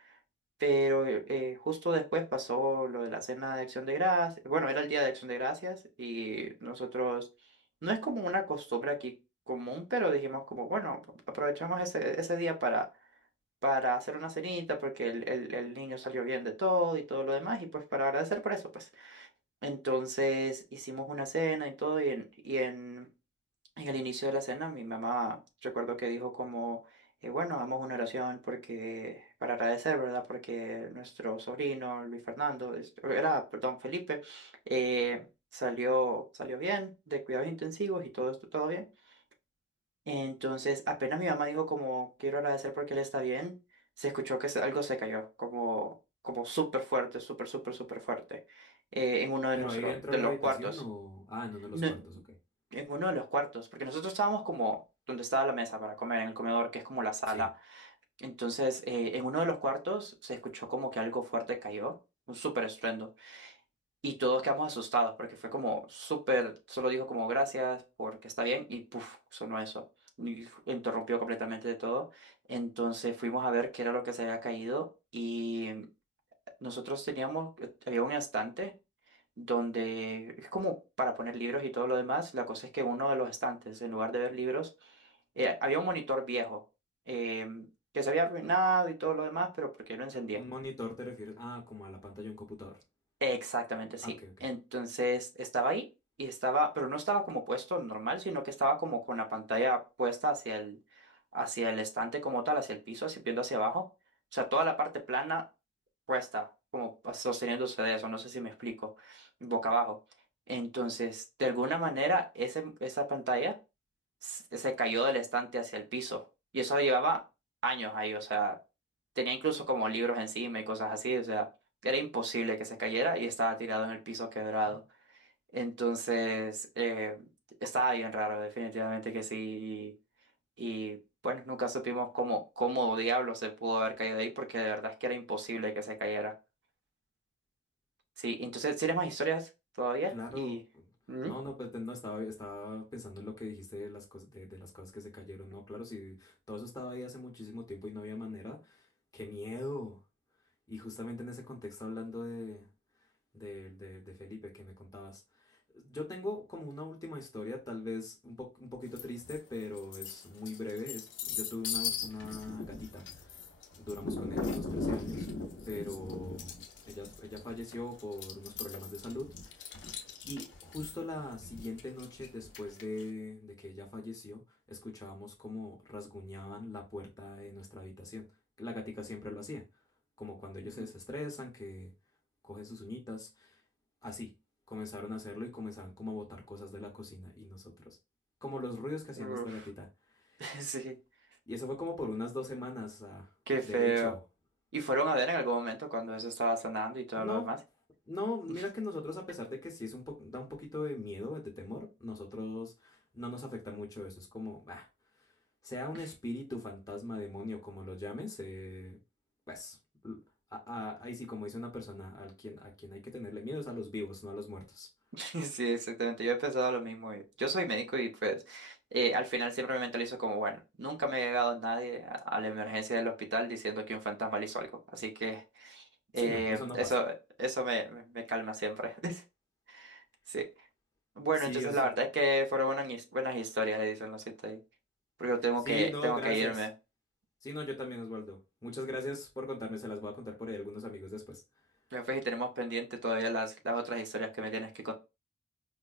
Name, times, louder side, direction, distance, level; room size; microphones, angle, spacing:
voice 1, 0.6-7.3 7.8-9.1 9.5-11.0 11.3-12.9 13.6-19.3 19.6-23.1 23.8-26.8 27.2-35.3 35.5-38.8 40.1-43.5 44.0-45.9 46.2-50.7 51.7-52.0 52.7-54.8 55.1-57.5 57.7-57.9 58.2-61.9 62.3-63.5 64.0-69.8 70.2-74.9 75.1-75.8 76.6-78.7 79.4-84.7 85.4-86.6 87.1-87.7 87.9-90.4 93.2-94.1 94.4-95.8 96.2-100.8 101.3-103.8 104.3-105.4 106.1-106.5 106.7-110.0 110.5-113.5 114.2-116.2 116.5-117.2 117.6-118.6 119.2-121.5 121.8-124.8 125.5-127.2 127.6-129.9 130.6-131.0 131.2-136.3 138.2-139.5 139.8-140.6 141.1-141.3 180.6-180.9 189.2-189.7 190.4-191.0 193.5-194.1 194.7-197.6 215.1-224.7 224.9-225.8 226.1-227.1 227.4-229.2 229.7-230.0 230.3-230.5 231.2-234.6 235.2-236.7 241.9-244.9, right 2 dB, 70° right, 0.6 m, -32 dB
voice 2, 49.5-52.1 57.3-57.5 90.3-92.8 94.0-94.5 124.7-124.8 140.1-140.9 141.2-148.8 149.1-150.0 150.7-152.7 153.4-155.2 155.5-163.1 163.8-165.3 165.6-166.5 166.8-169.6 170.3-174.4 174.7-178.3 178.6-179.7 180.2-181.9 182.4-183.5 184.0-184.3 184.7-188.0 188.4-189.9 191.5-193.3 193.6-194.2 197.1-197.5 198.1-204.9 205.6-209.0 209.5-209.8 210.0-210.2 210.5-214.9 226.2-226.9 231.4-231.9 235.6-236.6 237.4-241.4, left 2 dB, 20° left, 0.8 m, -41 dB
sound 1, 159.0-159.4 159.8-173.0, left 5 dB, 85° left, 0.6 m, -39 dB
4.9 x 2.1 x 2.3 m
head